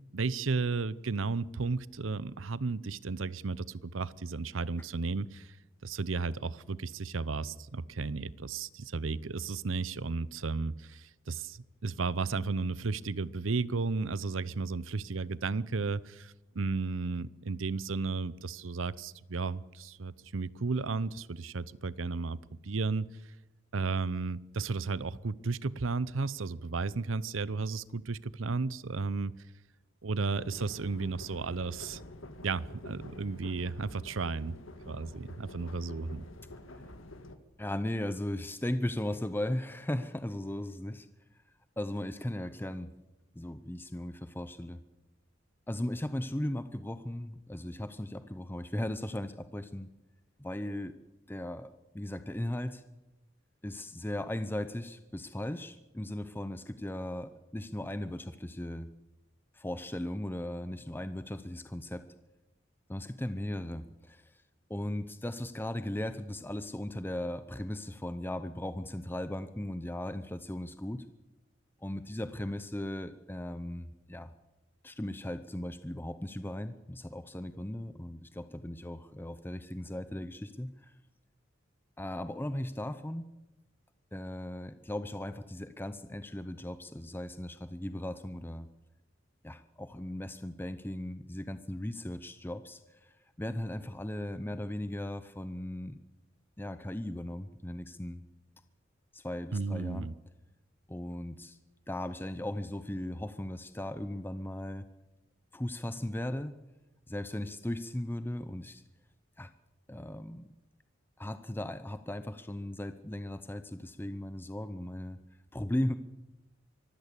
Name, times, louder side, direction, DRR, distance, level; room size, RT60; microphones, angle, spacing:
voice 1, 0.1-5.6 5.8-23.1 23.7-29.3 30.0-32.0 32.4-34.6 34.9-36.2 99.5-100.1, right 4 dB, 75° right, 19 dB, 0.7 m, -34 dB
sound 1, 30.3-37.4, left 1 dB, 90° left, 1.9 m, -48 dB
voice 2, 37.6-41.1 41.8-42.9 43.3-44.8 45.7-49.9 50.4-50.9 51.3-51.7 51.9-52.8 53.6-58.9 59.5-62.0 62.9-64.4 64.7-71.1 71.8-74.3 74.8-80.9 82.0-83.2 84.1-88.7 89.4-96.0 96.6-98.2 99.1-100.1 100.9-101.6 101.9-104.8 105.5-106.5 107.1-108.8 109.4-109.5 109.9-110.4 111.2-115.2 115.5-115.9, left 1 dB, 10° left, 11 dB, 0.7 m, -37 dB
24.0 x 15.5 x 8.3 m, 1.0 s
head